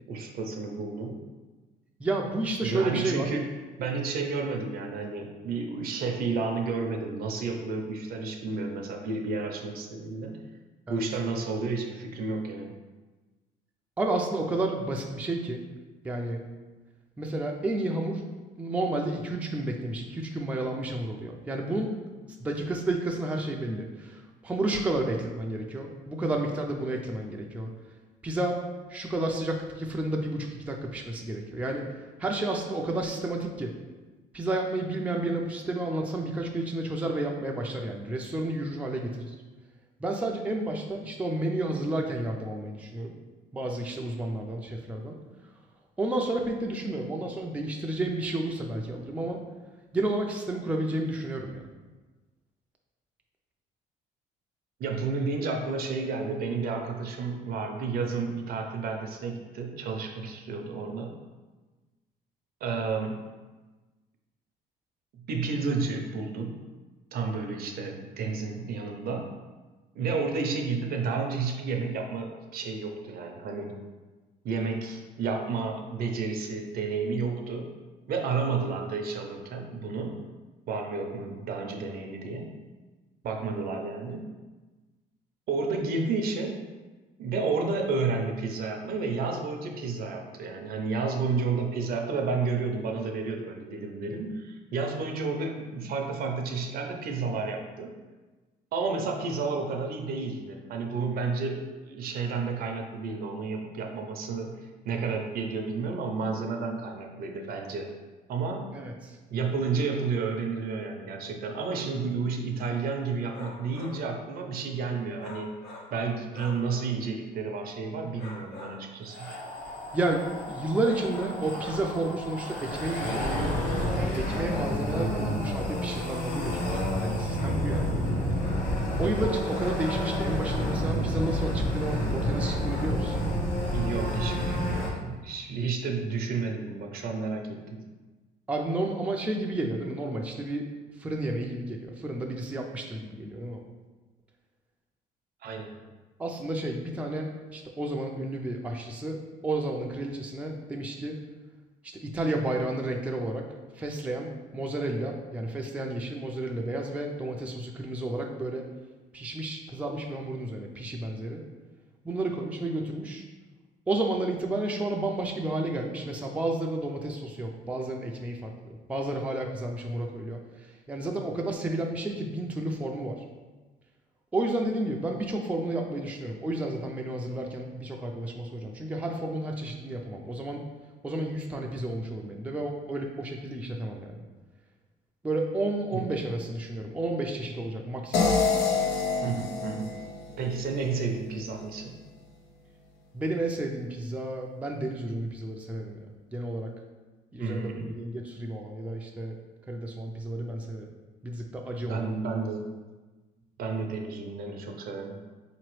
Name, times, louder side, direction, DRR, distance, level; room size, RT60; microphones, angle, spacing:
voice 1, 0.1-1.2 2.6-3.5 3.8-10.4 10.9-12.7 54.8-61.2 62.6-63.2 65.3-66.6 67.1-69.3 69.9-73.8 74.4-77.7 78.1-80.2 80.7-82.5 83.2-84.3 85.5-86.5 87.2-97.9 98.7-107.9 108.3-108.6 109.3-115.5 115.9-119.3 133.7-137.8 145.4-145.7 185.9-186.0 189.2-189.9 190.4-191.9 197.4-197.9 201.8-202.7 203.6-205.2, right 4 dB, 60° right, 3 dB, 0.6 m, -31 dB
voice 2, 2.0-3.3 10.9-11.0 14.0-15.6 16.0-16.4 17.2-18.2 18.6-21.9 22.3-27.7 28.2-28.6 28.9-33.7 34.3-39.3 40.0-43.1 43.5-45.2 46.0-49.4 49.9-51.6 101.1-101.2 108.7-109.2 119.9-120.2 120.5-123.5 123.9-127.8 129.0-133.2 138.5-140.6 141.0-143.6 146.2-151.2 152.0-153.5 153.7-158.7 159.1-161.4 162.0-163.2 163.9-173.2 174.3-180.6 181.0-184.2 185.2-188.3 193.1-196.0 196.3-196.7 197.3-199.3 199.7-200.9 201.2-202.1 202.4-202.5, right 2 dB, 10° right, 1 dB, 0.4 m, -31 dB
sound 1, 113.2-114.0 115.2-116.0 116.3-116.7 118.2-118.9 120.8-121.9 124.2-125.3 127.3-128.0 128.4-128.7 129.1-130.2 130.4-130.8 132.4-133.0, left 3 dB, 70° left, 1.3 m, -44 dB
sound 2, 119.1-134.9, equal, 50° left, 1.2 m, -30 dB
sound 3, 188.1-191.2, left 4 dB, 90° left, 0.6 m, -27 dB
4.0 x 2.9 x 3.1 m, 1.2 s
cardioid pair, 110°, 17 cm